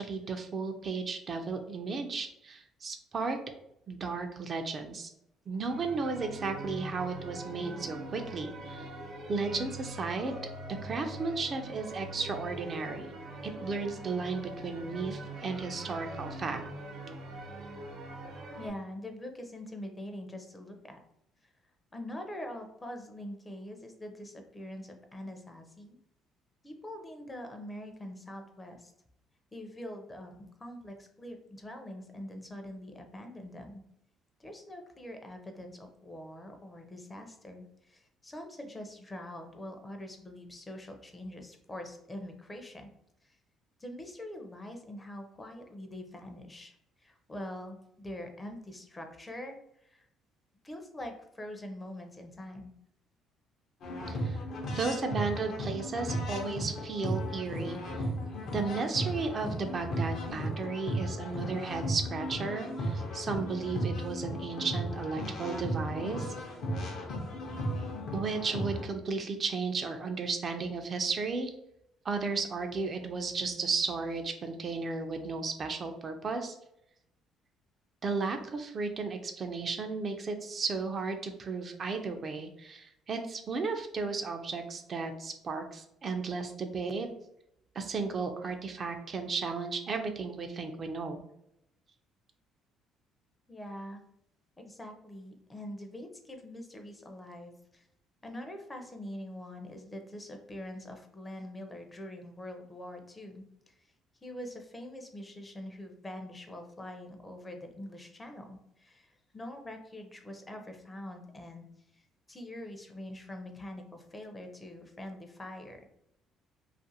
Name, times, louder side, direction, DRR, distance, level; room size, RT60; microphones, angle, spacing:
voice 1, 0.0-3.4 3.9-5.1 5.5-8.9 9.3-10.3 10.8-13.1 13.4-16.6 54.1-54.4 54.7-58.0 58.5-66.3 68.1-71.5 72.0-76.6 78.0-87.1 87.7-91.2, right 4 dB, 45° right, 5 dB, 0.4 m, -34 dB
sound 1, 5.6-18.7, right 1 dB, 75° right, 0.8 m, -43 dB
voice 2, 18.6-21.0 21.4-21.5 21.9-26.0 26.6-28.9 29.5-33.8 34.4-42.9 43.2-43.4 43.8-50.1 50.6-52.7 93.5-94.0 94.6-97.9 98.2-103.9 104.2-111.6 111.9-115.8, left 1 dB, 20° left, 5 dB, 0.5 m, -44 dB
sound 2, 53.8-68.9, equal, 65° left, 0.6 m, -35 dB
2.5 x 2.4 x 2.7 m, 0.77 s
supercardioid pair, 85°, 0 cm